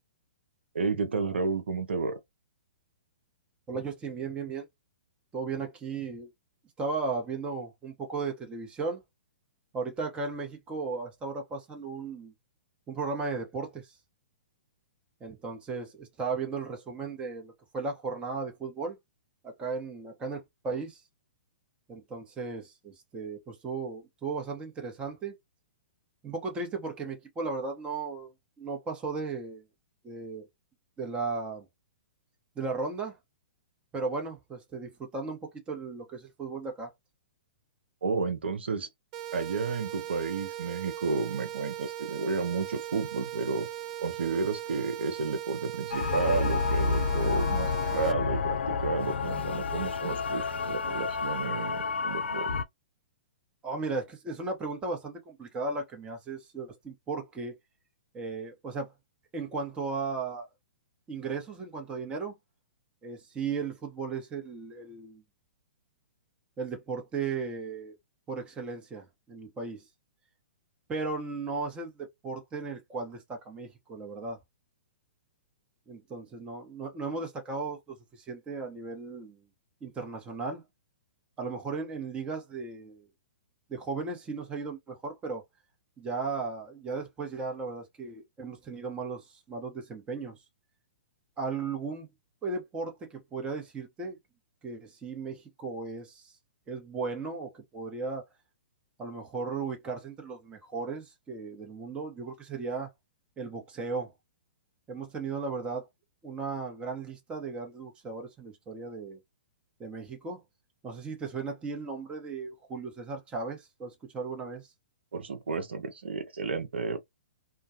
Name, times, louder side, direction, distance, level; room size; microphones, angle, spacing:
voice 1, 0.7-2.2 38.0-38.9 39.3-43.7 44.0-52.5 115.1-117.0, right 4 dB, 80° right, 0.6 m, -31 dB
voice 2, 3.7-4.7 5.3-6.3 6.8-9.0 9.7-12.3 12.9-14.0 15.2-19.0 19.4-21.0 21.9-25.4 26.2-28.3 28.6-29.7 30.0-30.5 31.0-31.7 32.6-33.2 33.9-36.9 53.6-57.5 58.1-58.9 59.3-60.5 61.1-62.3 63.0-65.2 66.6-68.0 68.3-69.8 70.9-74.4 75.9-79.5 79.8-80.6 81.4-83.1 83.7-85.4 86.0-90.4 91.4-92.1 92.4-94.2 94.6-96.3 96.7-98.2 99.0-102.9 103.4-104.1 104.9-105.9 106.2-109.2 109.8-110.4 110.8-114.7, right 4 dB, 20° right, 0.9 m, -36 dB
sound 1, 39.1-48.1, right 12 dB, 40° right, 0.5 m, -39 dB
sound 2, 45.9-52.6, left 5 dB, 80° left, 0.4 m, -30 dB
2.3 x 2.2 x 2.7 m
hypercardioid pair, 130°, 6 cm